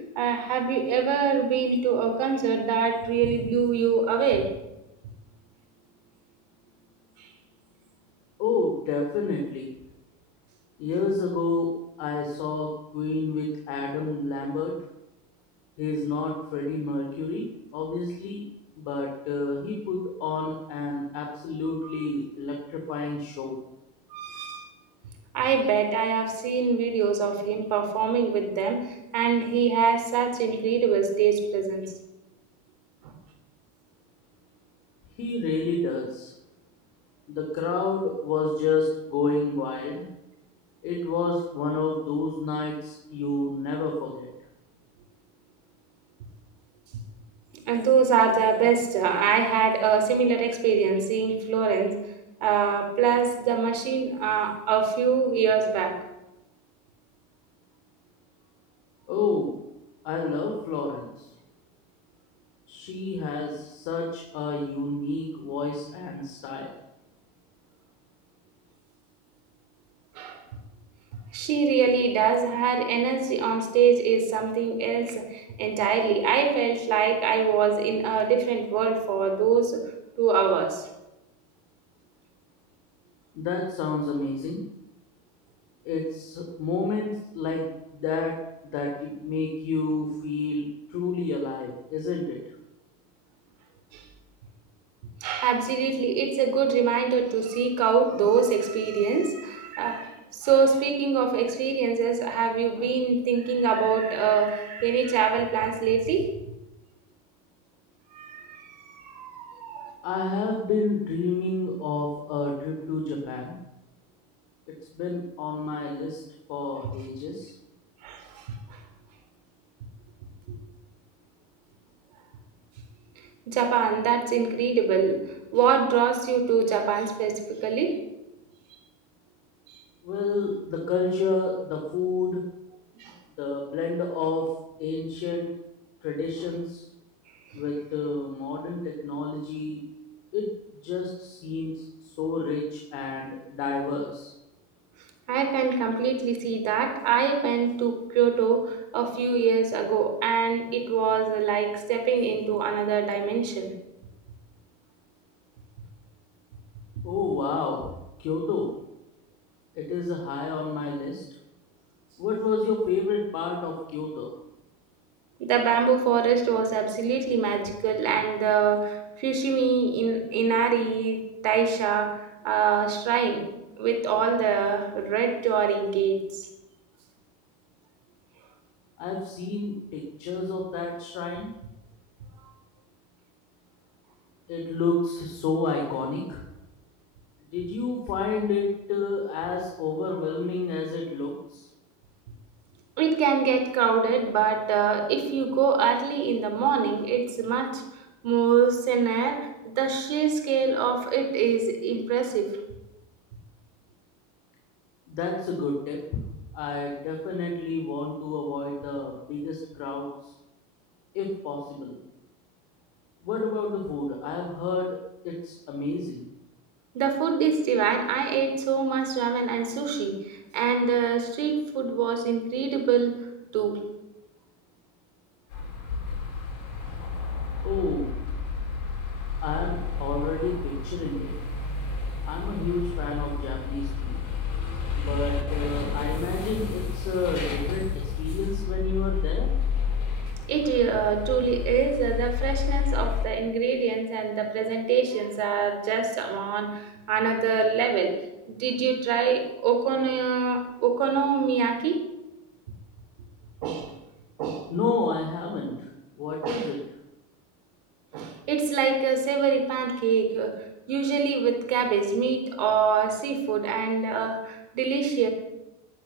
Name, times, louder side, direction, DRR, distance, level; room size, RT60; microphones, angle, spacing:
voice 1, 0.2-4.5 21.8-21.9 24.1-24.6 25.3-31.8 33.0-33.1 47.7-51.9 52.4-56.0 70.1-70.4 71.3-79.8 80.2-80.9 93.9-94.0 95.2-100.1 100.4-106.2 108.1-110.0 118.0-118.8 120.5-120.6 123.5-127.9 133.0-133.1 145.3-153.7 165.4-173.4 173.8-176.5 193.0-202.5 216.9-223.1 223.5-223.8 240.5-248.1 248.5-252.0 253.6-253.9 254.4-254.7 255.7-255.8 256.4-256.7 258.1-260.5 260.9-265.3, right 6 dB, 90° right, 6 dB, 3.9 m, -24 dB
voice 2, 8.4-9.7 10.8-11.7 12.0-14.7 15.8-17.5 17.7-18.4 18.8-23.6 35.1-36.3 37.3-40.0 40.8-44.3 59.1-59.6 60.0-61.3 62.7-66.7 83.3-84.6 85.8-88.4 88.6-92.4 110.0-113.5 114.9-116.2 116.5-117.5 130.0-132.4 133.4-134.5 134.8-135.5 136.0-136.9 137.5-139.8 140.3-140.5 140.8-144.3 157.0-158.7 159.7-161.2 162.2-164.3 179.0-181.5 184.5-186.5 187.5-191.7 205.1-206.2 206.5-210.3 211.1-212.0 213.2-215.0 215.2-216.2 227.6-228.2 229.4-231.3 232.3-234.2 234.9-237.9 238.2-239.5 254.7-255.9 256.2-256.8, left 4 dB, 55° left, 2 dB, 2.9 m, -29 dB
sound 1, 225.5-243.2, left 6 dB, 85° left, 7.8 m, -30 dB
12.5 x 11.5 x 8.2 m, 0.93 s
supercardioid pair, 150°, 20 cm